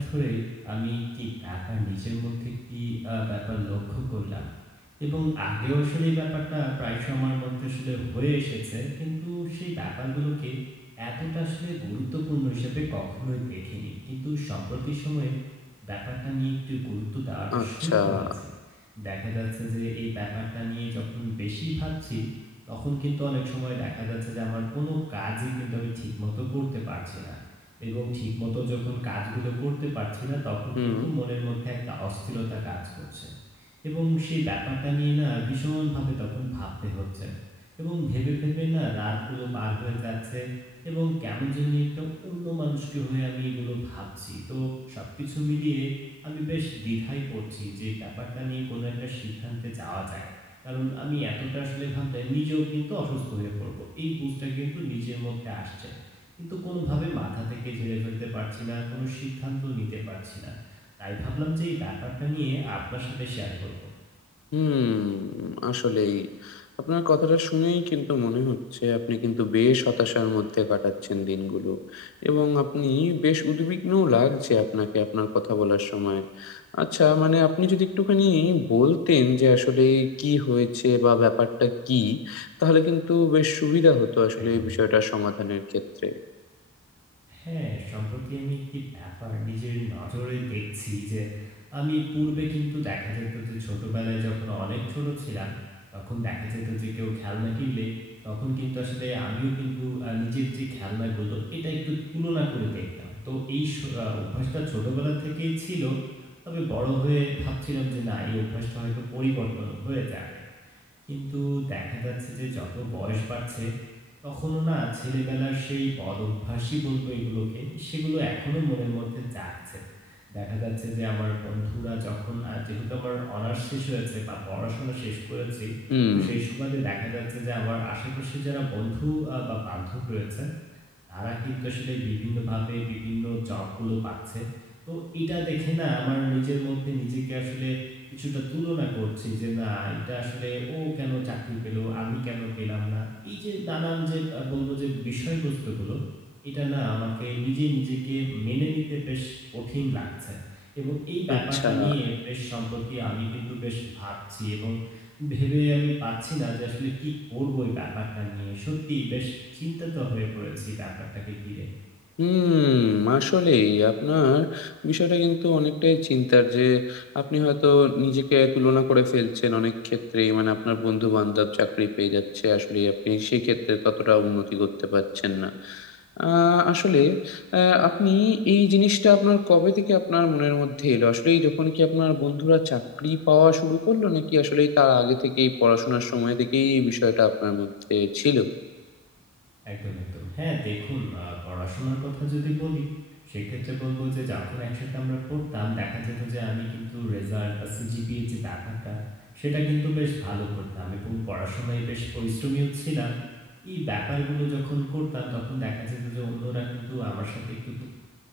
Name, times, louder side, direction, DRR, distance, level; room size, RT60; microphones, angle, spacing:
voice 1, 0.0-4.5 5.0-10.6 11.0-15.4 15.8-18.3 19.0-22.3 22.7-27.4 27.8-33.3 33.8-37.3 37.8-40.5 40.8-45.9 46.2-50.3 50.6-55.9 56.4-63.7 84.5-84.6 87.3-95.5 95.9-97.9 98.2-106.0 106.5-110.2 111.1-113.7 114.2-119.8 120.1-125.7 126.1-130.5 131.1-134.5 134.9-137.8 138.1-146.0 146.4-159.3 159.6-161.7 189.6-192.9 193.2-199.0 199.3-203.2 203.6-207.8, equal, 15° right, -4 dB, 1.3 m, -30 dB
voice 2, 17.9-18.2 30.8-31.1 64.5-66.6 66.9-85.6 86.0-86.1 125.9-126.4 151.3-151.9 162.2-175.9 176.2-188.5, left 6 dB, 80° left, 11 dB, 0.3 m, -22 dB
8.2 x 7.1 x 2.3 m, 1.3 s
head